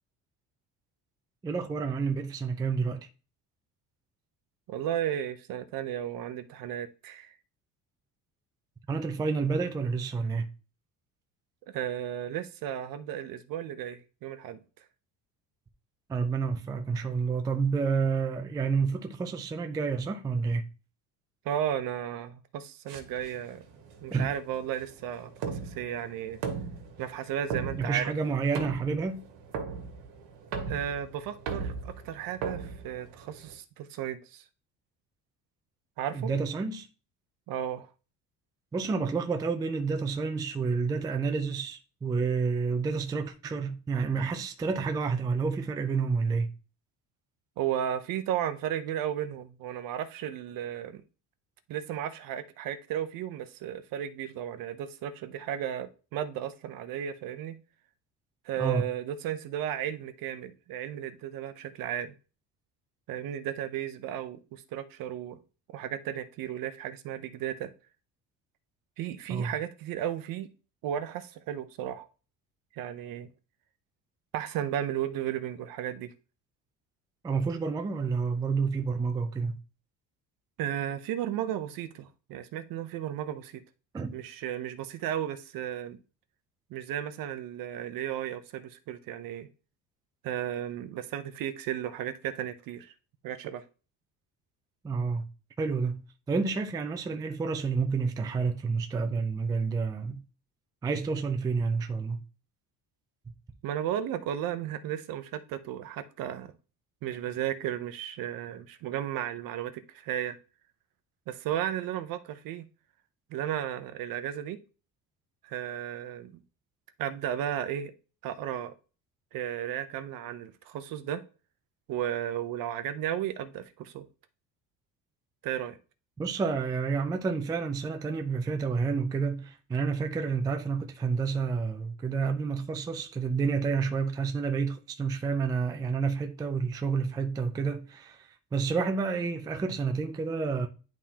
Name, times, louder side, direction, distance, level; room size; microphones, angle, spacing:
voice 1, 1.4-3.1 8.9-10.5 16.1-20.6 24.1-24.3 27.8-29.2 36.1-36.9 38.7-46.5 58.6-58.9 69.3-69.5 77.2-79.5 83.9-84.2 94.8-95.2 95.6-100.2 100.8-102.2 126.2-140.7, right 5 dB, 10° right, 0.3 m, -29 dB
voice 2, 4.7-7.3 11.7-14.6 21.4-23.6 24.0-26.4 27.0-28.0 30.7-34.4 36.0-36.3 37.5-37.9 47.6-51.0 51.7-57.6 58.4-62.1 63.1-65.4 65.7-67.7 69.0-70.5 70.8-72.1 72.7-73.3 74.3-76.1 80.6-83.6 84.1-86.0 86.7-89.5 90.2-92.9 93.2-93.6 103.6-106.5 107.0-110.4 111.3-112.7 113.3-114.6 115.4-116.4 117.0-117.9 118.2-118.7 119.3-121.2 121.9-124.1 125.4-125.8, right 10 dB, 60° right, 0.7 m, -34 dB
sound 1, 22.9-33.5, right 5 dB, 85° right, 1.4 m, -39 dB
10.5 x 3.7 x 2.8 m
cardioid pair, 165°, 39 cm